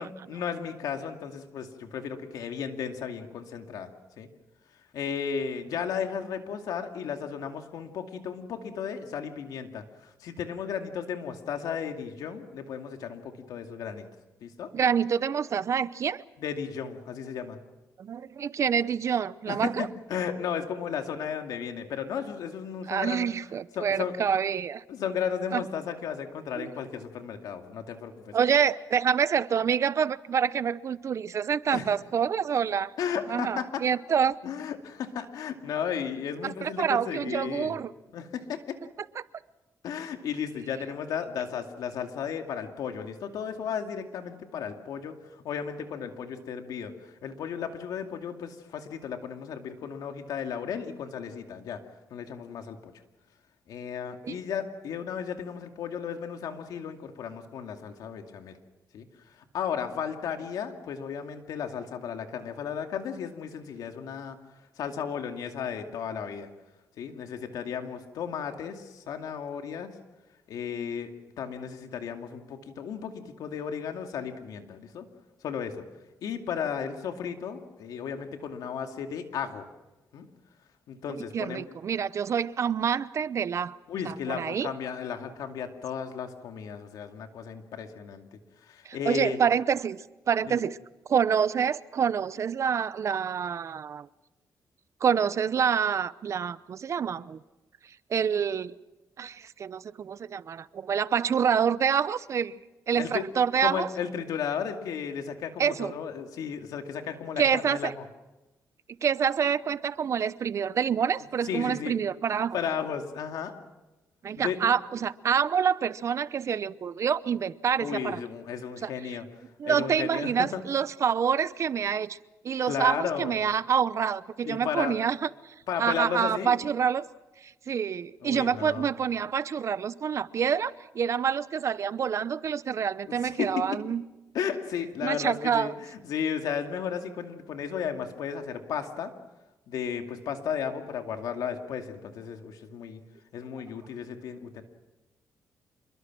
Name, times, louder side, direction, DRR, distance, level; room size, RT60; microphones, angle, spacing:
voice 1, 0.0-3.9 4.2-4.3 4.9-14.1 14.4-14.7 16.4-17.6 19.5-23.3 23.8-24.2 24.9-28.3 31.7-31.9 33.0-33.8 34.4-37.8 38.1-38.8 39.8-51.8 52.1-52.9 53.7-58.5 58.9-59.1 59.5-64.4 64.8-66.5 67.0-69.9 70.5-71.1 71.4-75.1 75.4-75.8 76.2-79.6 80.1-80.3 80.9-81.6 83.9-88.4 88.7-89.4 90.5-90.6 103.0-103.2 103.6-108.1 111.5-112.0 112.5-113.5 114.4-114.6 117.8-119.3 119.6-120.6 122.7-123.3 124.4-125.0 125.7-126.5 128.2-128.9 133.0-133.6 134.3-139.1 139.7-143.0 143.3-144.6, left 7 dB, 85° left, 5 dB, 2.4 m, -34 dB
voice 2, 14.7-16.2 18.0-19.9 22.9-24.8 25.5-25.6 26.6-26.7 28.3-32.9 33.3-34.4 36.4-37.9 39.2-39.3 54.2-54.4 81.1-83.8 84.0-84.7 88.9-90.0 90.3-90.8 91.1-94.1 95.0-97.4 98.1-98.7 99.2-102.5 102.9-103.9 105.6-105.9 107.4-107.9 109.0-112.6 114.2-118.2 118.8-118.9 119.6-122.2 122.4-125.3 125.8-127.1 127.4-134.0 135.0-135.7, right 7 dB, 50° right, 17 dB, 0.7 m, -27 dB
27.5 x 22.0 x 6.2 m, 1.1 s
cardioid pair, 105°, 6 cm